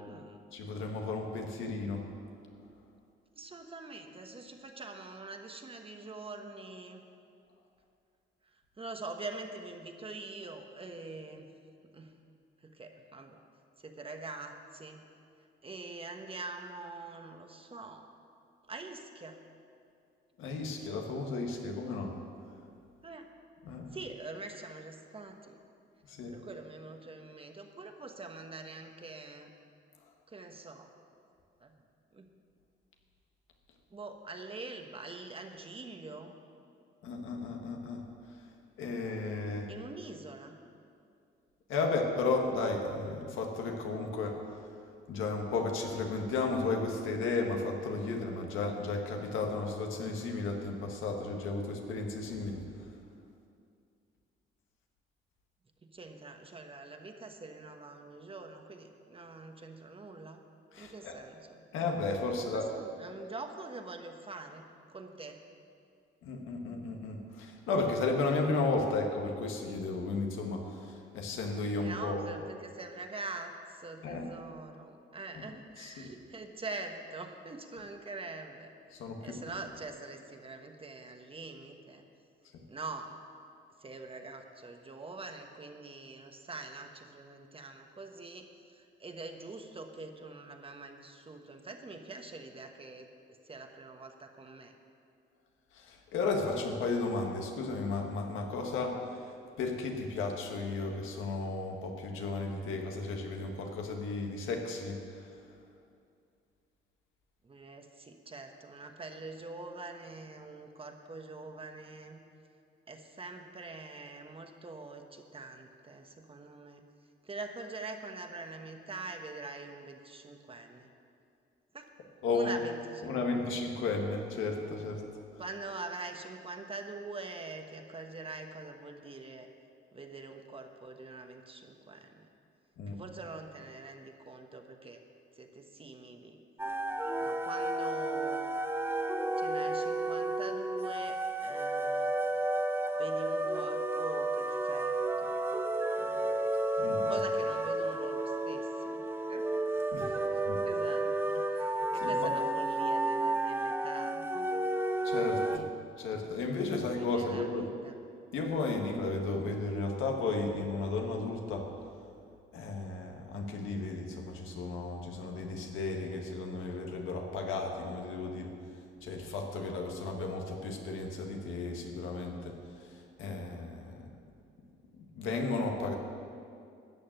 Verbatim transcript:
Ci potremmo fare un pensierino. Assolutamente, se ci facciamo una decina di giorni, non lo so, ovviamente vi invito io, eh, perché vabbè, siete ragazzi, e andiamo, non lo so, a Ischia. A Ischia, la famosa Ischia, come no? Eh, eh. Sì, ormai siamo già stati, sì. Per quello mi è venuto in mente. Oppure possiamo andare anche, che ne so, boh, all'Elba, al Giglio, uh, uh, uh, uh. E... in un'isola. E vabbè, però dai, il fatto che comunque già è un po' che ci frequentiamo, tu hai queste idee, mi ha fatto chiedere, ma già, già è capitata una situazione simile a te in passato, cioè già hai avuto esperienze simili. Che c'entra? Cioè la, la vita si rinnova ogni giorno, quindi non c'entra nulla. In che senso? Eh vabbè, forse da... è un gioco che voglio fare con te. Mm-mm-mm-mm. No, perché sarebbe la mia prima volta, ecco, per questo chiedevo, quindi insomma, essendo io un no, po'... No, perché sei un ragazzo, tesoro. Eh, sì. Eh, certo, ci mancherebbe. Sono più... E se no, cioè, saresti veramente al limite. Sì. No, sei un ragazzo giovane, quindi lo sai, no? Ci frequentiamo così ed è giusto che tu non l'abbia mai vissuto. Infatti mi piace l'idea che sia la prima volta con me. E ora ti faccio un paio di domande, scusami, ma, ma, ma cosa, perché ti piaccio io che sono un po' più giovane di te? Cosa c'è? Ci vedi un qualcosa di, di sexy? Eh sì, certo, una pelle giovane, un corpo giovane, è sempre molto eccitante, secondo me. Te ne accorgerai quando avrai la mia età e vedrai un venticinquenne. Oh, una venticinquenne. Una venticinquenne, certo, certo. Quando avrai cinquantadue ti accorgerai cosa vuol dire vedere un corpo di una venticinquenne. Mm. Forse non te ne rendi conto perché siete simili. Ma quando ce n'hai cinquantadue eh, vedi un corpo perfetto. Mm. Cosa che non vedono loro stessi. Esatto. E questa è una follia dell'età. Certo, certo. E invece sai cosa? Io poi Nicola vedo, vedo in realtà poi in una donna adulta eh, anche lì vedi, insomma, ci sono, ci sono dei desideri che secondo me verrebbero appagati, come ti devo dire. Cioè il fatto che la persona abbia molta più esperienza di te sicuramente eh, vengono appagati.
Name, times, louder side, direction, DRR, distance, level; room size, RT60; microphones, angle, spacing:
voice 1, 0.0-0.4 3.3-7.0 8.5-11.5 11.9-12.2 12.6-13.5 13.8-15.0 15.6-18.0 18.7-19.4 23.0-23.3 23.9-25.6 26.3-29.5 30.3-30.9 31.6-31.8 32.1-32.3 33.9-36.4 39.7-40.6 55.8-60.4 60.8-61.6 62.2-64.7 64.9-65.4 71.7-82.1 82.7-83.2 83.8-94.7 107.4-112.2 112.9-116.8 117.2-120.9 121.7-121.9 122.3-123.7 125.4-129.5 129.9-132.3 132.9-135.0 135.3-136.4 137.2-138.6 139.3-142.2 143.0-145.4 146.0-146.4 147.1-149.4 150.0-150.4 150.7-154.5 155.5-155.7 157.0-157.9, right 3 dB, 30° right, 5 dB, 1.3 m, -44 dB
voice 2, 0.5-2.0 20.4-22.1 23.6-24.0 26.1-26.3 37.0-38.0 38.8-39.7 41.7-44.4 45.1-52.7 60.7-61.1 61.7-62.7 66.2-72.2 74.0-74.2 75.8-76.1 78.9-79.4 95.7-99.0 99.6-105.0 122.2-122.5 123.0-125.1 132.8-133.0 146.8-147.2 149.9-150.2 150.5-150.6 152.0-152.3 155.0-155.7 156.0-157.7 158.3-161.7 162.5-168.5 169.0-172.6 172.8-174.1 175.1-175.9, left 3 dB, 85° left, 2 dB, 1.7 m, -34 dB
sound 1, 136.6-155.6, right 2 dB, 10° right, 0.7 m, -32 dB
13.5 x 6.5 x 8.9 m, 2.4 s
cardioid pair, 90°, 20 cm